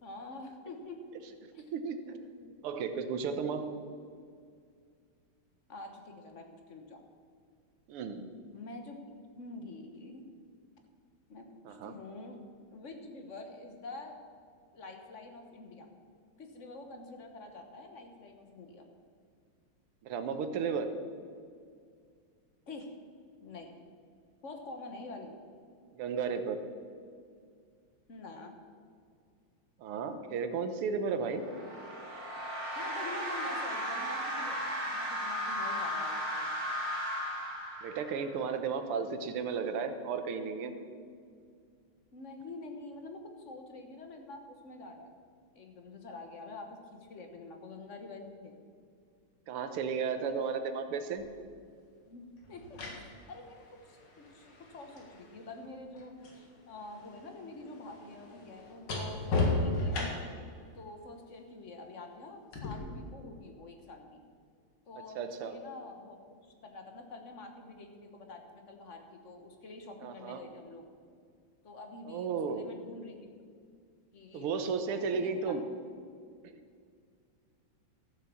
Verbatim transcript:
아. Ok, questa puxata ma. Ah, tu ti che vai più che già. मैं जो पूछूंगी मैं पूछती हूँ which river is the lifeline of India? किस रिवर को कंसीडर करा जाता है lifeline of India? Brahmaputra river? नहीं, बहुत कॉमन है ये वाली। गंगा रिवर? ना। हाँ, फिर कौन सी रिवर है भाई? बेटा कहीं तुम्हारा दिमाग फालतू चीजें में लग रहा है और कहीं नहीं है। नहीं नहीं मतलब मैं कुछ सोच रही थी ना, मेरे दिमाग उसमें जा रहा है, एकदम से चला गया मैं वापस खींच के ले अपने दिमाग को गंगा रिवर थे। कहाँ चली गया था तुम्हारा दिमाग वैसे? अरे मैं कुछ कुछ और सोच रही थी, तभी मेरे जो वो है ना मेरी जो भाभी है वो है तो फर्स्ट ईयर की हुई है अभी आ गया सातवीं को होगी वो एक साल की। तो अच्छा अच्छा करना था, मतलब कल मैं मार्केट में गई थी, को बता रही थी मैं कल बाहर थी तो उसके लिए शॉपिंग करने गए थे हम लोग, तो अभी भी उसके लिए मैं ढूंढ रही थी कि तो वो सोचते चली गई तुम?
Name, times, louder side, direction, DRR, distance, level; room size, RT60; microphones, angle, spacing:
voice 1, 0.0-1.0 1.5-1.7 2.1-2.5 5.7-7.0 8.5-10.2 11.3-12.4 12.7-14.2 14.7-15.9 16.4-18.8 22.7-22.9 23.4-23.7 24.4-25.4 28.1-28.6 32.7-36.5 42.1-45.1 45.5-48.6 52.1-60.0 60.7-64.2 64.9-70.9 71.6-73.3 74.1-75.5, left 2 dB, 40° left, 4 dB, 1.2 m, -47 dB
voice 2, 1.6-2.2 2.6-3.7 7.9-8.3 11.7-11.9 20.0-20.9 26.0-26.6 29.8-31.5 37.8-40.7 49.5-51.3 65.2-65.5 70.0-70.4 72.1-72.7 74.3-75.6, right 5 dB, 90° right, 8 dB, 1.9 m, -34 dB
sound 1, 31.3-38.3, equal, 75° right, 3.4 m, -36 dB
sound 2, 51.2-51.3 52.4-56.4 56.7-60.5 62.5-62.7, left 2 dB, 75° left, 2.7 m, -35 dB
13.5 x 7.4 x 6.9 m, 2.2 s
omnidirectional pair, 2.4 m